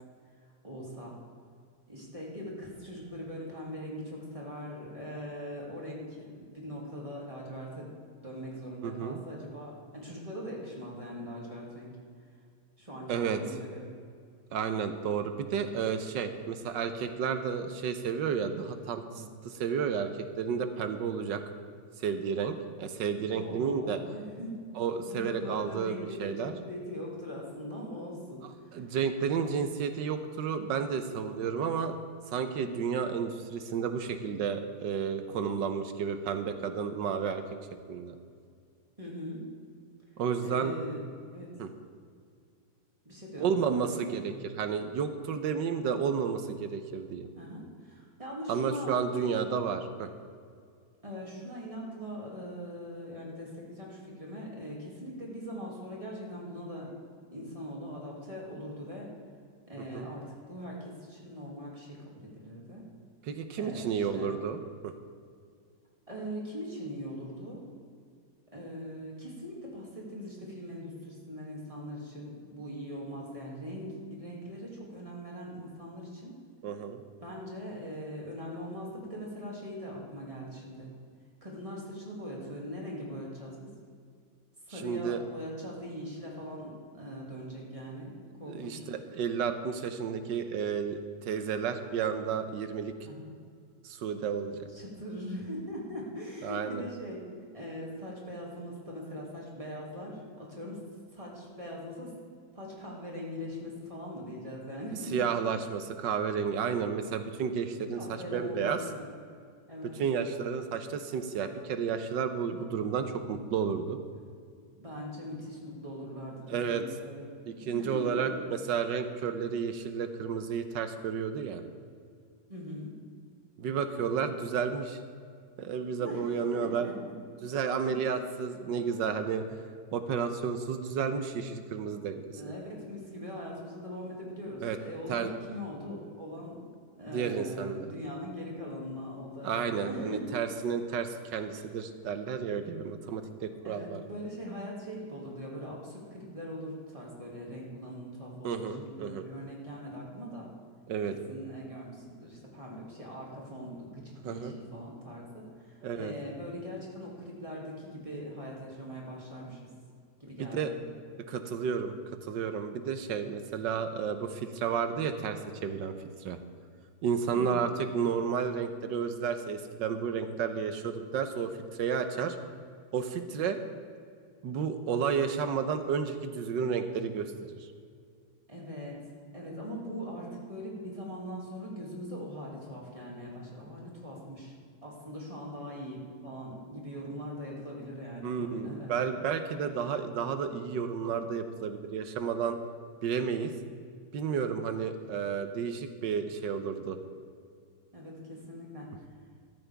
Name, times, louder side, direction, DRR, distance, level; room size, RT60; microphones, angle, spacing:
voice 1, 0.6-1.2 1.9-7.9 8.2-12.0 12.8-13.8 23.3-24.7 25.1-29.0 39.0-39.4 40.4-41.0 41.3-41.5 43.0-44.3 47.4-48.9 51.0-56.9 57.3-59.1 59.7-62.9 63.6-64.3 66.1-67.7 68.5-76.4 77.2-80.9 81.4-83.7 84.7-88.8 93.0-93.3 94.7-97.2 97.5-100.8 101.1-102.1 102.5-105.2 107.9-109.0 109.7-110.0 114.8-118.3 122.5-122.9 126.0-127.0 127.9-128.1 132.3-136.6 137.0-140.2 143.4-150.5 151.1-159.7 160.2-160.8 167.3-167.7 178.5-179.0 179.3-184.6 184.8-189.2 197.9-198.9, equal, 20° right, -3 dB, 2.5 m, -41 dB
voice 2, 8.8-9.2 13.1-13.4 14.5-20.1 20.4-21.4 22.0-24.0 24.8-26.5 28.7-32.0 32.3-37.4 37.9-38.2 40.2-40.7 41.6-41.7 43.4-47.3 48.5-50.1 59.9-60.1 63.2-64.9 76.6-77.0 84.8-85.2 88.5-91.0 91.3-92.9 93.8-94.6 96.4-96.8 105.1-108.0 108.3-108.8 110.0-114.0 116.5-116.8 117.5-121.6 123.6-125.0 125.6-126.9 127.4-129.6 129.9-132.4 134.6-134.8 135.1-135.3 137.1-137.9 139.4-144.0 148.4-149.2 150.9-151.1 154.2-154.5 155.8-156.1 160.4-160.7 161.3-162.0 162.2-165.9 166.2-166.4 167.0-171.5 171.8-172.4 172.9-173.6 174.4-177.7 188.2-192.6 193.0-193.5 194.1-197.0, right 6 dB, 85° right, 8 dB, 1.5 m, -32 dB
14.0 x 13.5 x 3.5 m, 2.2 s
omnidirectional pair, 1.9 m